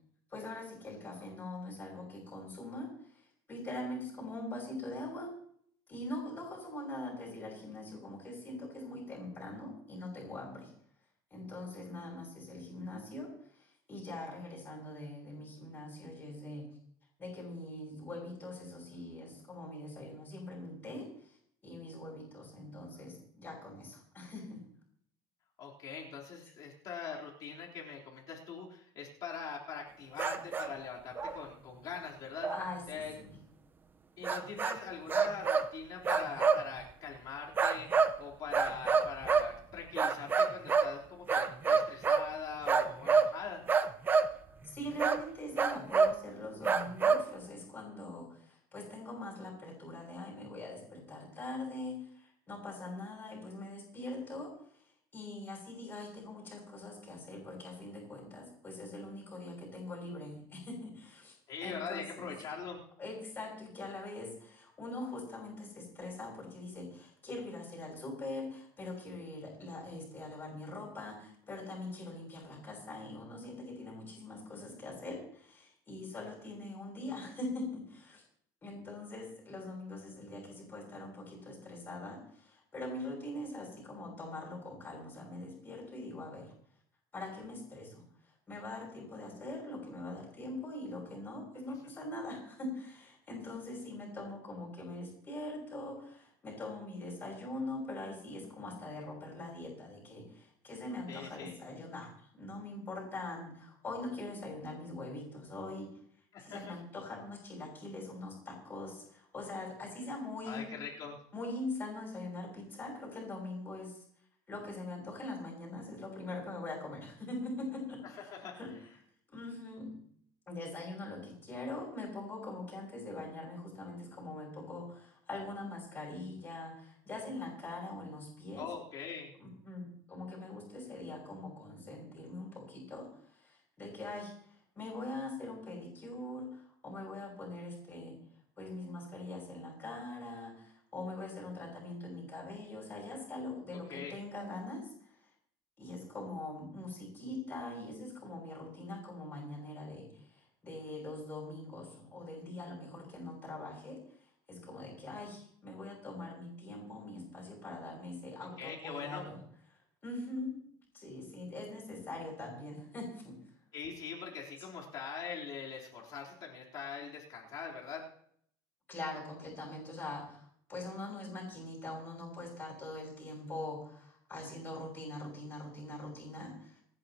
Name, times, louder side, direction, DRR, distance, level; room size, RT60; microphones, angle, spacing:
voice 1, 0.3-3.2 3.5-5.3 5.9-10.7 11.3-16.7 17.2-21.4 21.6-24.6 32.5-33.4 44.6-54.5 55.1-62.3 63.0-78.2 78.6-86.5 87.1-88.1 88.5-102.1 102.3-105.9 106.4-110.7 111.3-114.0 114.5-118.7 119.3-120.0 120.5-128.7 129.4-134.3 134.8-138.2 138.6-145.2 145.8-154.0 154.5-159.4 160.0-160.6 160.9-163.4 164.6-164.7 168.9-176.8, left 2 dB, 20° left, -7 dB, 6.0 m, -43 dB
voice 2, 25.6-32.5 32.9-33.1 34.2-43.6 61.5-62.8 101.1-101.5 106.3-106.7 110.4-111.2 118.3-118.6 128.6-129.3 143.9-144.2 158.6-159.3 163.7-168.0, left 6 dB, 45° left, -4 dB, 3.7 m, -43 dB
sound 1, 30.2-30.7 31.2-31.4 32.4-32.6 34.2-34.8 35.1-35.7 36.1-36.7 37.6-38.2 38.5-39.5 40.0-40.9 41.3-42.3 42.7-43.4 43.7-44.3 45.0-45.2 45.6-46.2 46.6-47.3, right 5 dB, 20° right, 0.9 m, -27 dB
28.0 x 10.5 x 2.9 m, 0.63 s
cardioid pair, 145°, 9 cm